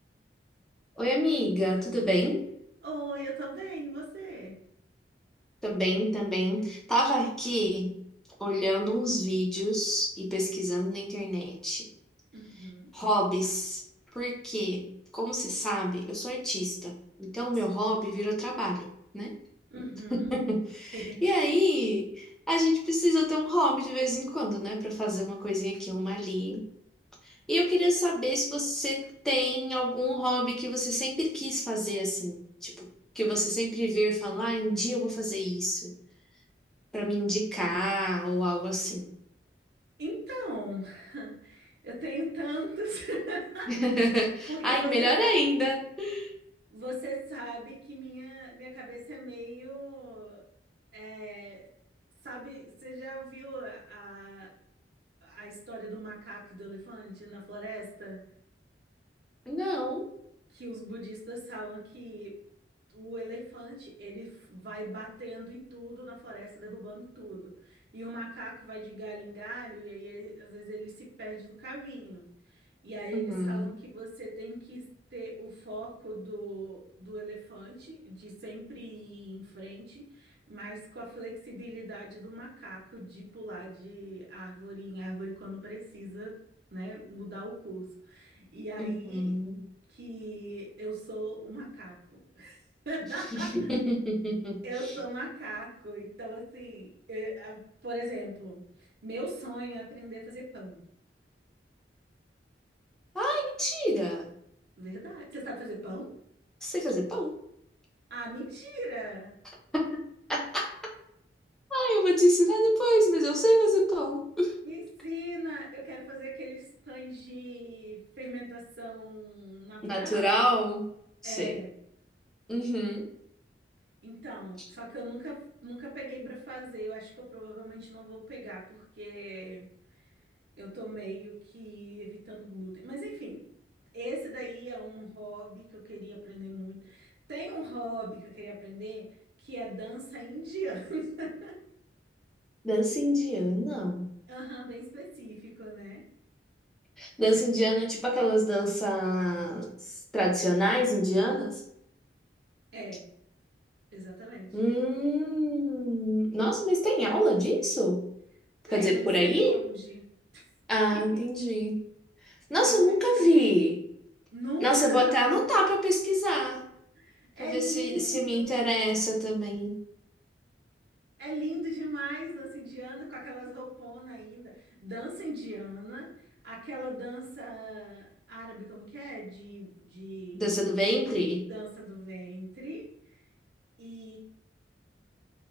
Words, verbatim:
Oi, amiga, tudo bem? Oi, eu tô bem, e você? Tô bem também. Tava aqui olhando uns vídeos e pesquisando na internet. Uhum. Hobbies. Porque, como você sabe, eu sou artista. Então, meu hobby virou trabalho, né? Uhum. E aí, a gente precisa ter um hobby de vez em quando, né? Pra fazer uma coisinha aqui, uma ali. E eu queria saber se você tem algum hobby que você sempre quis fazer assim, tipo, que você sempre vê e fala, ah, um dia eu vou fazer isso, pra me indicar ou algo assim. Então, eu tenho tantos, porque Ai, melhor você, ainda. você sabe que minha, minha cabeça é meio, é, sabe, você já ouviu a, a história do macaco e do elefante na floresta? Não. Que os budistas falam que o elefante ele vai batendo em tudo na floresta, derrubando tudo. E o macaco vai de galho em galho e aí ele, às vezes ele se perde no caminho. E aí eles falam Uhum. que você tem que ter o foco do, do elefante, de sempre ir em frente, mas com a flexibilidade do macaco de pular de árvore em árvore quando precisa, né, mudar o curso. E aí Uhum. que eu sou um macaco. Eu sou macaco, então assim, eu, por exemplo, meu sonho é aprender a fazer pão. Mentira! Verdade. Você sabe fazer pão? Sei fazer pão? Ah, mentira! Ah, eu vou te ensinar depois, mas eu sei fazer pão. Me ensina! Eu quero fazer aqueles pães de fermentação natural. Natural? Sei. É, Uhum. então, só que eu nunca, nunca peguei pra fazer. Eu acho que eu provavelmente não vou pegar, porque eu tô meio que evitando glúten. Mas enfim, esse daí é um hobby que eu queria aprender muito. Tem um hobby que eu queria aprender que é dança indiana. Dança indiana? Aham, bem específico, né? Dança indiana, é tipo aquelas danças tradicionais indianas? É, exatamente. Hum, nossa, mas tem aula disso? Quer Tem, dizer, por mas é aí? longe. Ah, entendi. Nossa, eu nunca vi. Nossa, eu vou até Nunca. anotar para pesquisar, para É ver se, se me lindo. interessa também. É lindo demais dança indiana com aquelas rouponas ainda. Dança indiana, aquela dança árabe, como que é? De, de Dança do ventre? dança do ventre. E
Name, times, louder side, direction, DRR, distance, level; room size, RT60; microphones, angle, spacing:
voice 1, 1.0-2.4 5.6-7.9 8.4-11.9 12.9-13.8 14.1-14.9 15.1-16.9 17.2-18.9 19.1-19.4 20.1-20.9 21.2-26.7 27.5-32.9 33.2-35.9 36.9-39.1 43.7-46.3 59.5-60.1 73.1-73.7 88.8-89.6 93.3-94.6 103.1-104.2 106.6-107.3 109.7-110.0 110.3-110.7 111.7-114.5 119.8-120.9 121.2-121.6 122.5-123.1 142.6-144.1 147.0-149.7 150.1-151.6 154.5-158.0 158.7-159.6 160.7-161.8 162.5-163.8 164.6-166.6 167.4-169.8 180.3-181.4, equal, 5° left, -3 dB, 0.6 m, -27 dB
voice 2, 2.8-4.6 12.3-12.9 17.5-17.6 19.7-20.3 20.9-21.2 40.0-43.7 44.5-45.4 46.7-50.4 50.9-51.6 52.2-54.5 55.2-58.2 60.5-62.3 62.9-72.2 72.5-74.8 75.1-86.4 86.7-89.3 89.9-92.6 92.9-93.7 94.6-100.8 104.8-106.1 108.1-109.4 114.6-120.3 121.2-121.7 124.0-129.7 130.6-133.4 133.9-139.0 139.4-141.5 144.3-146.0 152.7-153.0 153.9-154.5 158.6-160.1 160.9-161.2 162.5-163.3 164.3-165.4 167.0-168.4 171.2-176.1 176.4-180.6 181.5-183.2 183.8-184.2, right 1 dB, 60° right, -3 dB, 0.7 m, -40 dB
2.4 x 2.2 x 3.0 m, 0.73 s
head